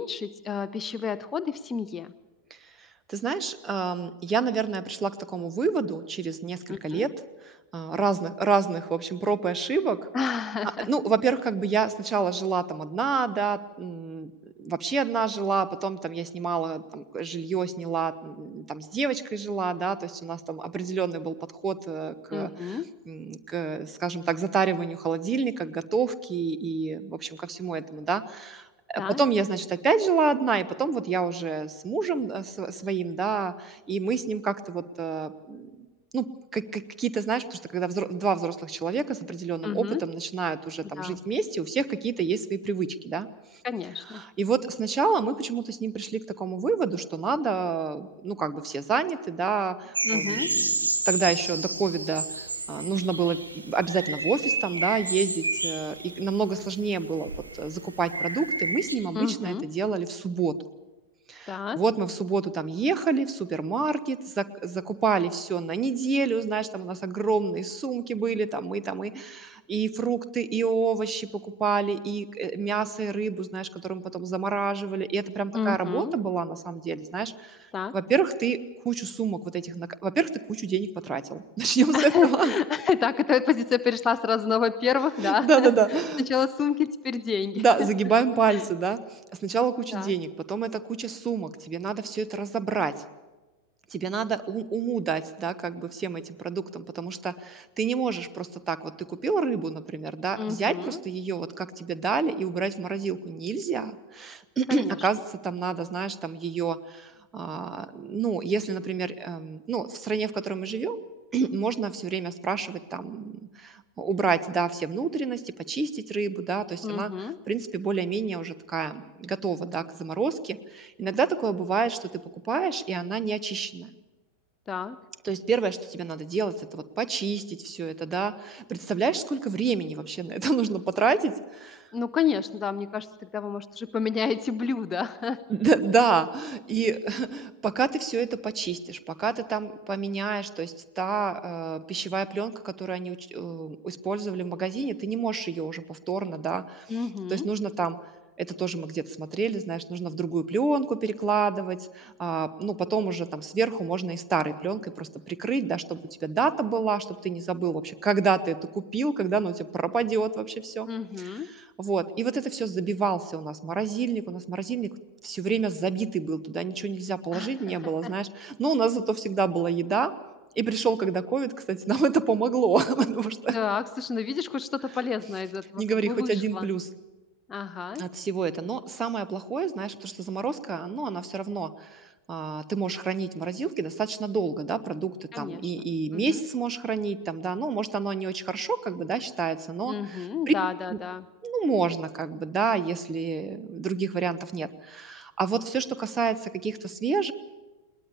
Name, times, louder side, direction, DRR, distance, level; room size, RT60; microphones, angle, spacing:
voice 1, 0.0-2.1 6.7-7.1 10.1-10.9 22.3-22.9 29.0-29.2 39.6-40.0 41.0-41.2 43.6-44.2 50.0-50.5 59.1-59.6 61.5-61.8 75.5-76.1 77.7-78.0 81.9-87.9 88.5-88.6 89.9-90.1 100.4-101.0 104.7-105.0 116.8-117.4 124.7-125.0 131.9-135.4 146.9-147.5 160.9-161.5 167.3-168.1 173.5-176.7 177.5-178.0 185.3-186.4 189.9-191.2, left 6 dB, 20° left, 13 dB, 0.6 m, -29 dB
voice 2, 3.1-7.1 7.4-10.0 10.8-14.3 14.6-21.4 21.6-22.8 23.1-35.7 36.1-36.3 36.5-43.3 44.1-53.4 53.6-57.3 57.6-60.5 61.3-71.3 71.6-77.6 77.9-78.6 78.8-82.5 85.2-86.3 87.6-92.9 93.9-111.0 111.3-117.1 117.5-122.2 122.5-123.9 125.2-131.8 135.5-146.9 147.3-148.0 148.4-160.9 161.2-164.9 165.2-170.1 170.6-173.6 175.8-176.9 178.0-190.5 190.9-191.0 191.4-197.3, right 5 dB, 20° right, 12 dB, 1.1 m, -28 dB
sound 1, 49.9-58.9, right 3 dB, 80° right, 1.5 m, -30 dB
21.5 x 18.5 x 6.8 m, 1.2 s
figure-of-eight pair, 90°, 0 cm